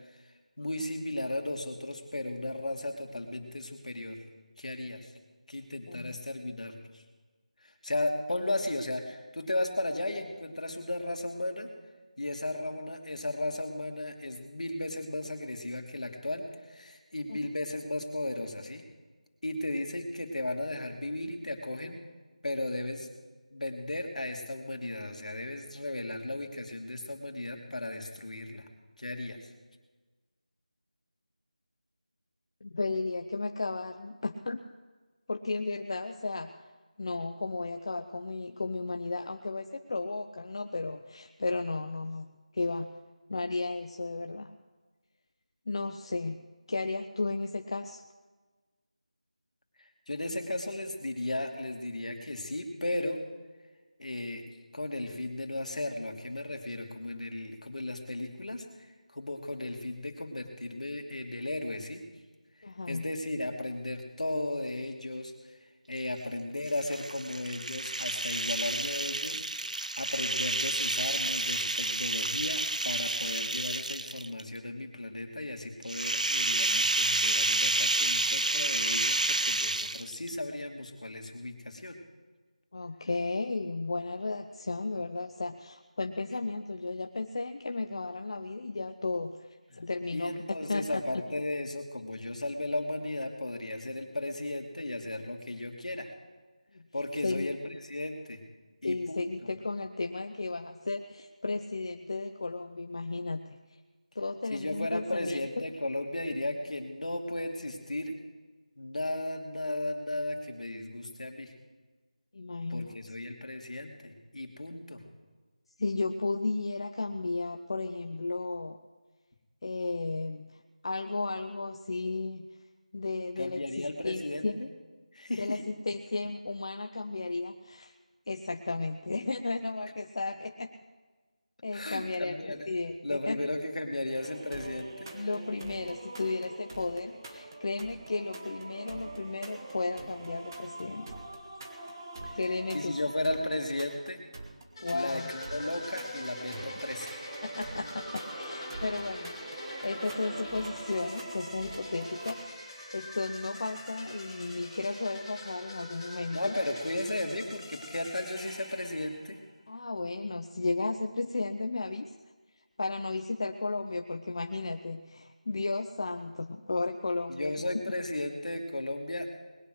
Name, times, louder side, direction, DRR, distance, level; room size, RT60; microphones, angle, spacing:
voice 1, 0.6-4.2 4.6-5.1 5.5-7.0 7.8-11.7 12.2-18.8 19.4-22.0 22.4-23.1 23.5-28.7 29.0-29.4 49.8-53.2 54.0-54.4 54.7-58.6 59.1-62.0 62.9-65.5 65.9-82.0 89.7-89.8 90.1-96.1 96.9-97.6 97.9-98.4 98.8-99.3 104.5-108.1 108.8-111.5 112.7-115.0 123.4-124.7 125.1-125.6 131.7-132.7 133.0-135.3 142.2-142.4 142.7-144.2 144.9-147.2 156.3-159.4 167.3-169.3, left 1 dB, 70° left, 3 dB, 2.7 m, -35 dB
voice 2, 5.9-6.2 17.3-17.4 32.6-34.6 35.3-36.5 37.0-42.3 42.5-42.9 43.3-44.5 45.7-46.4 46.7-48.0 62.6-63.1 82.7-89.4 89.8-91.0 96.7-96.9 97.2-97.8 98.8-103.6 104.2-105.4 112.3-113.0 115.8-118.8 119.6-120.6 120.8-122.5 122.9-124.5 125.3-125.6 125.9-127.9 128.3-130.7 131.6-133.4 135.1-141.1 141.8-142.0 142.3-143.0 144.8-145.3 147.4-149.4 149.8-152.5 152.9-156.5 159.7-162.1 162.8-167.6, left 3 dB, 40° left, 6 dB, 0.6 m, -34 dB
sound 1, 66.7-74.4 75.8-80.3, right 2 dB, 80° right, 0.5 m, -30 dB
sound 2, 134.1-152.4, right 2 dB, 30° right, 1.6 m, -44 dB
sound 3, 144.7-159.5, left 1 dB, 25° left, 6.9 m, -44 dB
20.0 x 10.0 x 6.3 m, 1.3 s
figure-of-eight pair, 170°, 4 cm